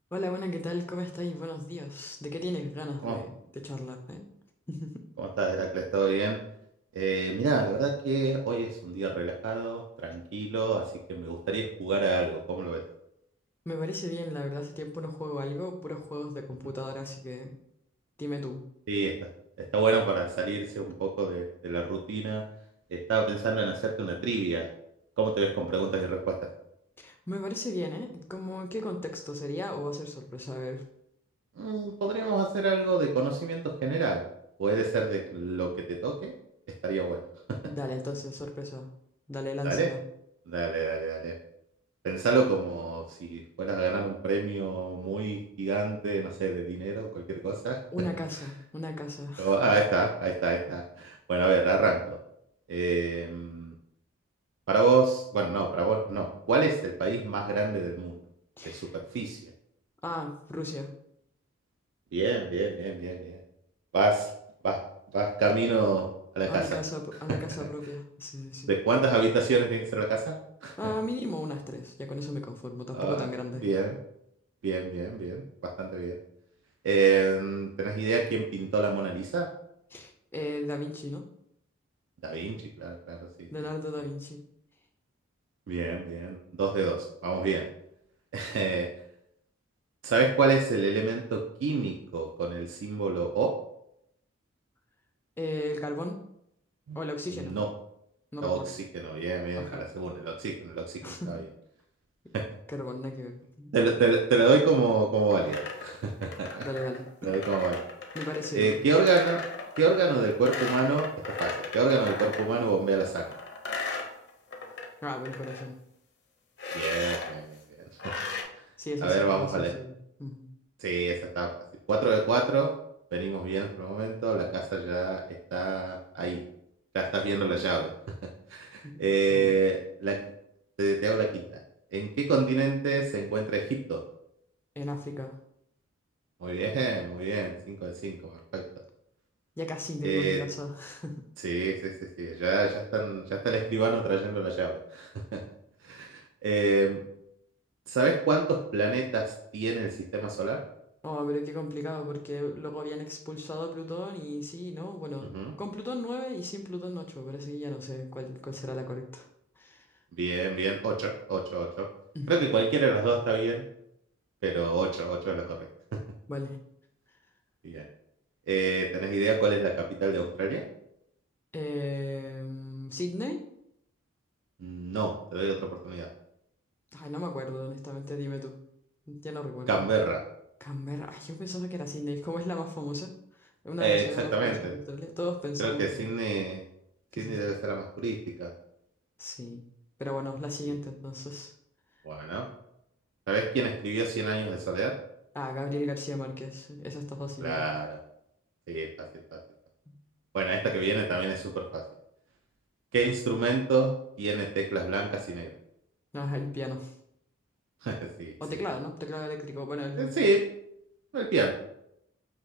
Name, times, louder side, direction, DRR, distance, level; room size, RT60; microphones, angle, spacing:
voice 1, 0.1-3.3 3.5-4.3 4.7-5.0 13.7-17.5 18.2-18.6 27.0-30.8 37.6-38.9 39.3-40.0 47.9-49.5 58.6-59.0 60.0-60.9 66.5-68.7 70.8-73.7 79.9-81.2 83.5-84.4 95.4-96.2 97.0-97.6 98.3-98.7 99.6-99.8 101.0-101.5 102.2-102.4 102.7-103.7 106.6-107.3 108.1-108.7 115.0-115.8 118.8-119.9 120.2-120.5 128.8-129.0 129.3-129.5 134.8-135.4 139.6-141.1 151.0-155.3 155.6-159.3 159.6-159.9 162.1-162.4 166.3-166.6 171.5-173.4 176.9-178.6 179.1-179.8 180.6-186.1 187.1-187.5 189.2-189.6 190.0-191.5 195.3-197.7 199.9-200.0 206.1-206.9 208.4-210.1, left 1 dB, 10° left, 5 dB, 0.3 m, -36 dB
voice 2, 5.2-6.4 6.9-12.8 18.9-19.1 19.7-22.4 22.9-24.7 25.2-26.4 31.6-34.2 34.6-36.3 36.8-37.2 39.6-39.9 40.5-41.3 42.0-47.8 49.4-52.2 52.7-53.7 54.7-58.2 58.6-58.9 59.1-59.5 62.1-63.4 63.9-64.3 64.6-64.8 65.1-66.1 66.4-66.8 68.7-70.7 72.9-73.3 73.6-73.9 74.6-76.2 76.8-79.5 82.2-83.5 85.7-87.7 88.3-88.9 90.0-93.5 96.9-97.0 97.3-97.7 98.4-101.5 102.3-102.4 103.7-106.7 107.2-107.8 108.5-109.4 109.8-111.1 111.4-113.4 116.7-117.6 119.0-119.7 120.8-121.5 121.9-122.7 123.1-125.2 125.5-126.4 126.9-127.9 128.5-130.2 130.8-131.6 131.9-134.0 136.4-138.6 140.0-140.4 141.4-141.9 142.2-145.4 145.8-147.0 147.9-150.6 155.3-155.5 160.2-161.9 162.3-163.6 164.4-165.7 167.6-167.9 168.5-170.6 174.6-176.1 179.7-180.2 183.8-184.7 185.6-186.6 187.2-188.5 192.0-192.5 193.3-194.9 197.4-198.0 198.7-198.9 200.3-201.8 202.9-203.9 204.2-205.5 207.8-208.3 210.0-210.4 211.1-211.5, right 4 dB, 70° right, 3 dB, 0.3 m, -28 dB
sound 1, 105.2-112.5 113.0-114.9 115.1-115.6 116.6-117.3 118.0-118.4, left 4 dB, 60° left, 0.6 m, -37 dB
5.9 x 2.7 x 2.5 m, 0.77 s
head